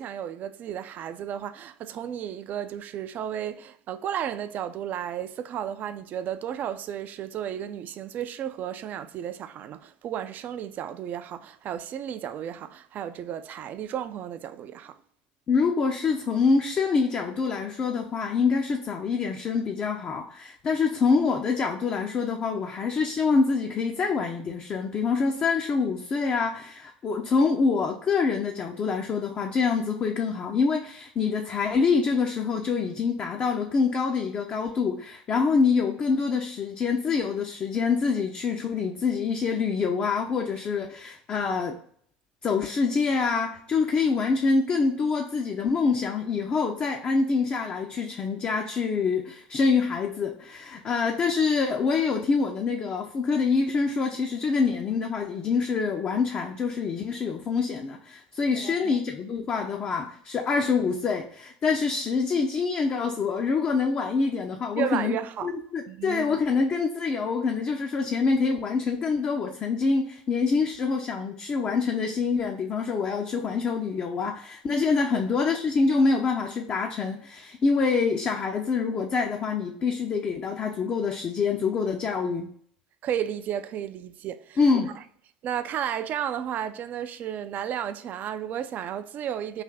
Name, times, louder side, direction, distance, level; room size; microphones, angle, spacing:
voice 1, 0.0-15.0 58.5-59.0 64.8-65.5 65.9-66.4 75.1-75.2 83.0-84.6 85.4-89.6, right 9 dB, 45° right, 0.3 m, -33 dB
voice 2, 15.5-41.8 42.4-65.2 65.4-82.5 84.6-84.9, left 5 dB, 35° left, 0.4 m, -26 dB
3.3 x 2.5 x 3.6 m
hypercardioid pair, 75°, 4 cm